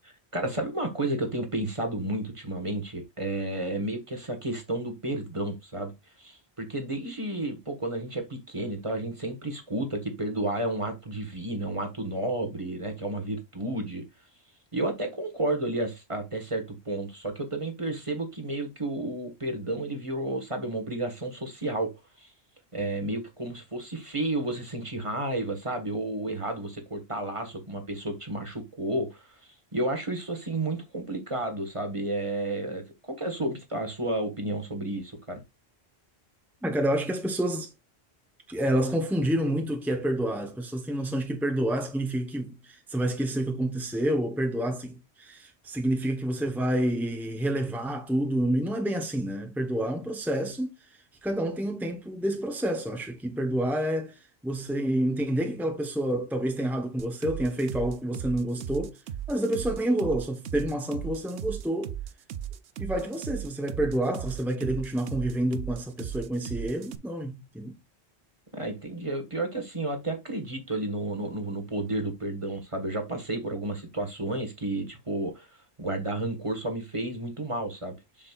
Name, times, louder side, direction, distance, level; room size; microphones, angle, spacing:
voice 1, 0.0-5.9 6.2-14.0 14.7-21.9 22.2-22.3 22.7-35.4 68.5-78.3, right 1 dB, 30° right, 1.7 m, -32 dB
voice 2, 36.6-37.7 38.5-50.9 51.2-59.0 59.3-62.0 62.8-67.8, right 1 dB, ahead, 1.2 m, -28 dB
sound 1, 57.0-67.0, right 10 dB, 85° right, 1.0 m, -37 dB
7.5 x 6.5 x 2.5 m
omnidirectional pair, 1.1 m